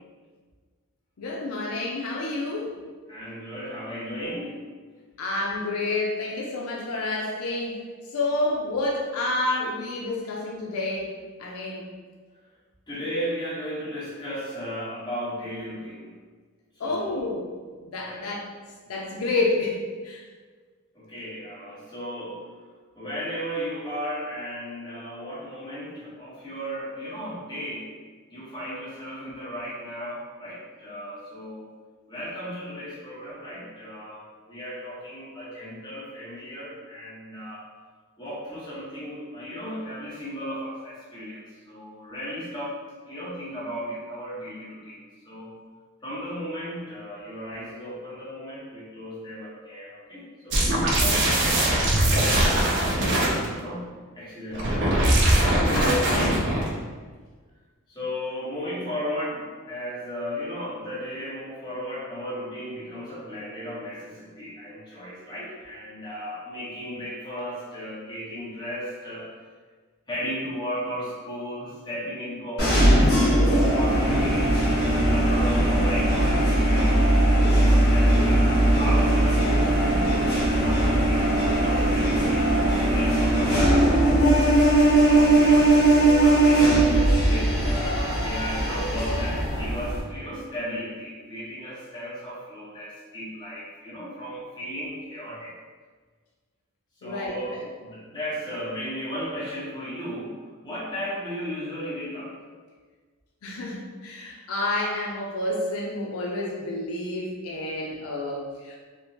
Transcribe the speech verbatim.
Good morning. How are you? I'm good. How are you doing? I'm great. Thank you so much for asking. So, what are we discussing today? I mean, Today we are going to discuss uh, about daily routine. So, oh, that yeah, that's that's great. okay. Uh, so, whenever you are and uh, what moment of your you know day you find yourself in the right now, right? Uh, so, welcome to today's program. Right, uh, we are talking a gentle, familiar, and uh, walk through something uh, you know every single of us experience, so rarely stop you know think about it, our daily routine. So from the moment uh, your eyes open, the moment we close them again. Okay, so this is how you know accidentally. So moving forward, as uh, you know, the day move forward, our routine becomes a blended of necessity and choice, right? And uh, making breakfast, uh, getting dressed, uh, heading to work or school, stepping into our right? And give us you know stability, creating a sense of flow that's keep life you know from feeling chaotic. Right, So right. th- that's uh, bring me one question for you. What time do you usually wake up? I am a person who always believe in uh,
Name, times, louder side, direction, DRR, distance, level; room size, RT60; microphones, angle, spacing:
voice 1, 1.2-2.7 5.2-7.8 8.1-11.9 16.8-17.5 17.8-18.5 18.9-19.8 20.0-20.2 55.7-56.6 97.0-97.6 103.4-108.8, left 2 dB, 75° left, -2 dB, 0.4 m, -29 dB
voice 2, 3.1-4.6 12.9-16.1 16.8-17.2 18.0-18.3 20.9-22.5 22.9-28.0 28.3-31.7 32.1-37.6 38.2-42.8 43.0-45.6 46.0-53.9 54.1-54.9 55.6-56.4 57.9-69.3 70.1-74.5 75.1-82.4 82.9-84.0 84.2-95.5 97.0-102.3, equal, 20° left, -9 dB, 0.9 m, -35 dB
sound 1, 50.5-53.5 54.5-56.7, right 1 dB, 55° right, 0.5 m, -21 dB
sound 2, 72.6-90.0, right 1 dB, 50° left, 1.2 m, -20 dB
3.3 x 2.0 x 2.7 m, 1.5 s
head